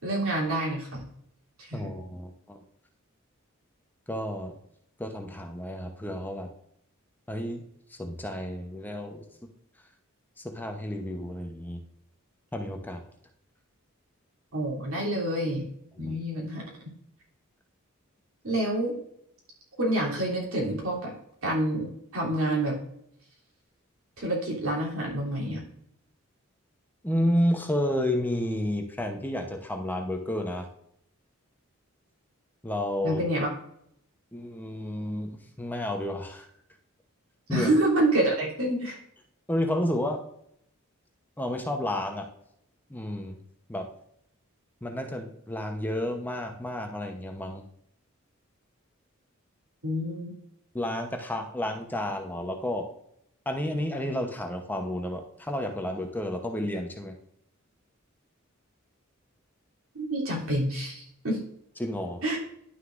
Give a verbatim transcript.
เริ่มงานได้นะครับอ๋อก็ก็ถามถามไว้ครับเผื่อเขาแบบเอ้ยสนใจแล้วเสื้อผ้าให้รีวิวอะไรอย่างนี้ถ้ามีโอกาสโอ้ได้เลยไม่มีปัญหาแล้วคุณอยากเคยนึกถึงพวกแบบการทำงานแบบธุรกิจร้านอาหารบ้างไหมอ่ะอืมเคยมีแพลนที่อยากจะทำร้านเบอร์เกอร์นะเราแล้วเป็นไงบ้าง อืมไม่เอาดีกว่าเหนื่อย มันเกิดอะไรขึ้นมันมีความรู้สึกว่าเราไม่ชอบล้างอ่ะอืมแบบมันน่าจะล้างเยอะมากมากอะไรอย่างเงี้ยมั้งอืมล้างกระทะล้างจานเหรอแล้วก็อันนี้อันนี้อันนี้เราถามในความรู้นะแบบถ้าเราอยากเปิดร้านเบอร์เกอร์เราต้องไปเรียนใช่ไหมไม่จำเป็น จริงเหรอ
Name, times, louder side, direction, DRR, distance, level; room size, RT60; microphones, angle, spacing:
voice 1, 0.0-0.9 1.6-1.9 14.5-15.6 16.0-16.6 18.4-19.0 19.8-21.1 21.4-22.8 24.2-25.6 33.0-33.5 37.5-39.0 49.8-50.3 59.9-61.4 62.2-62.4, right 1 dB, 85° right, -3 dB, 3.1 m, -27 dB
voice 2, 1.7-2.6 4.1-4.6 5.0-6.5 7.3-9.2 10.4-11.8 12.5-13.0 16.0-16.2 27.0-30.7 32.6-33.2 34.3-36.5 37.5-37.7 39.5-40.2 41.4-42.3 42.9-43.4 43.7-43.9 44.8-47.6 50.7-52.9 53.5-57.2 61.8-62.2, left 1 dB, 10° left, 3 dB, 0.8 m, -31 dB
11.5 x 6.4 x 2.5 m, 0.71 s
head